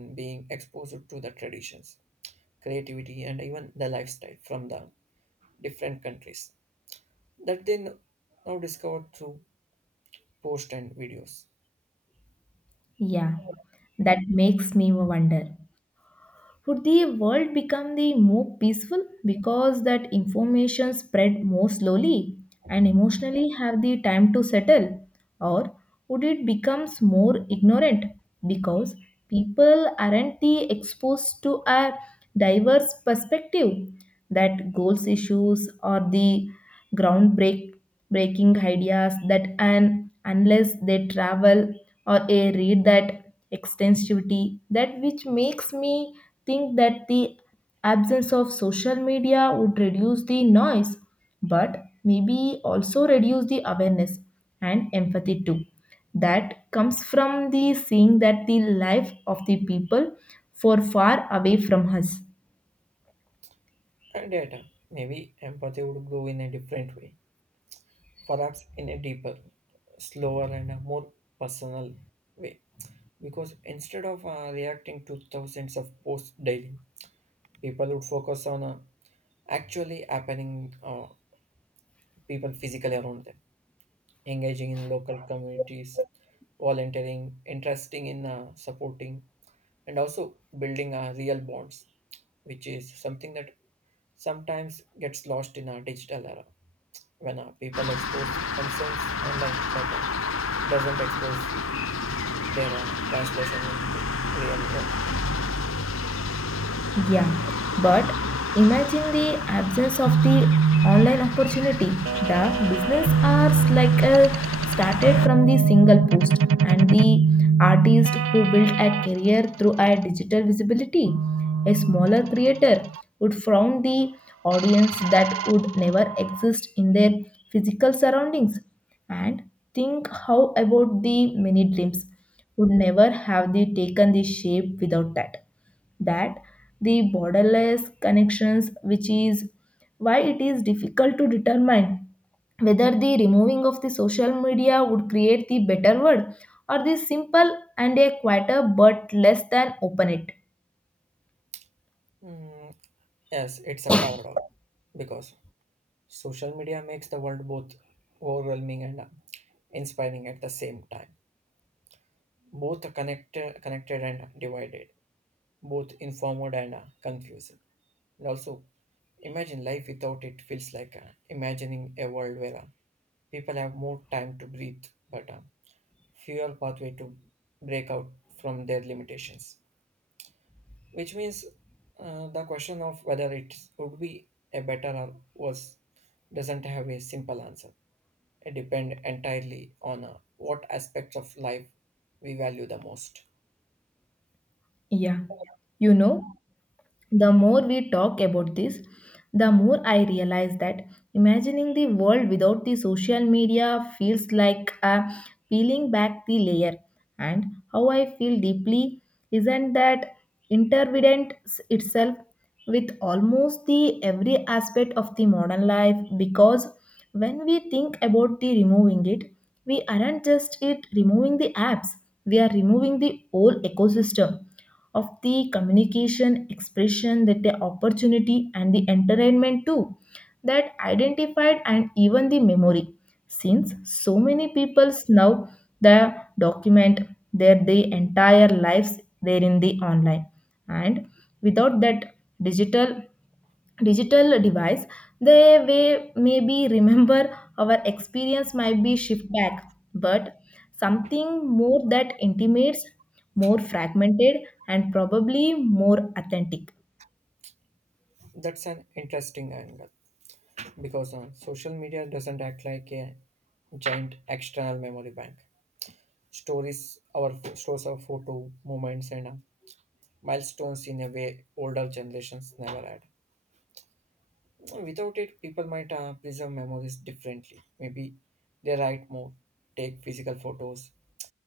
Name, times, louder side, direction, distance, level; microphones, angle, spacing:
voice 1, 0.0-1.9 2.2-2.3 2.6-4.9 5.6-6.5 6.9-7.0 7.4-8.0 8.4-9.4 10.4-11.4 13.4-13.6 22.6-22.7 28.6-28.7 64.1-67.1 68.3-69.5 70.0-71.1 71.4-72.0 72.4-72.9 73.2-77.1 77.6-78.9 79.5-81.1 82.3-83.3 84.3-86.1 86.6-89.2 89.9-91.8 92.1-92.2 92.5-93.5 94.2-96.4 96.9-100.1 100.6-101.5 102.5-104.1 104.3-105.0 107.4-107.6 151.5-151.6 152.2-152.7 153.3-154.5 154.9-155.3 156.1-157.8 158.2-159.4 159.7-161.1 162.5-164.9 165.6-167.6 168.2-168.6 169.2-172.7 173.3-175.5 176.2-177.2 177.6-179.5 180.2-180.3 180.9-181.5 182.0-184.2 184.5-185.7 186.3-187.7 188.4-191.7 192.2-193.1 195.3-195.6 196.2-196.3 248.6-248.7 253.4-253.5 257.4-257.5 258.2-259.9 260.6-263.2 263.7-265.4 265.8-265.9 266.3-269.4 270.2-273.0 274.6-278.2 278.6-279.4 279.8-280.9 281.2-281.3, right 2 dB, 35° right, 3.1 m, -34 dB
voice 2, 13.0-13.4 14.0-15.6 16.7-22.4 22.7-25.0 25.4-25.7 26.1-28.1 28.4-29.0 29.3-34.0 34.3-37.7 38.1-43.2 43.5-46.1 46.5-47.3 47.8-51.0 51.4-54.2 54.6-55.6 56.1-62.2 107.0-107.5 107.8-110.5 110.8-121.2 121.7-122.9 123.2-128.6 129.1-129.4 129.7-132.1 132.6-135.4 136.0-136.4 136.8-139.5 140.0-142.1 142.6-150.3 153.9-154.1 194.9-195.3 195.8-196.3 197.1-200.9 201.1-206.8 207.2-209.0 209.3-210.1 210.5-212.2 212.7-216.7 217.1-219.3 219.7-221.9 222.3-224.4 224.9-232.9 233.4-235.6 235.8-237.1 237.3-240.3 240.7-241.1 241.4-242.1 242.4-243.1 243.8-249.7 249.9-252.9 253.4-256.7, left 1 dB, 5° left, 0.7 m, -21 dB
sound 1, 97.7-115.3, left 4 dB, 80° left, 4.8 m, -29 dB
sound 2, 110.1-119.1 121.1-123.0 124.5-126.4, right 6 dB, 70° right, 0.4 m, -22 dB
head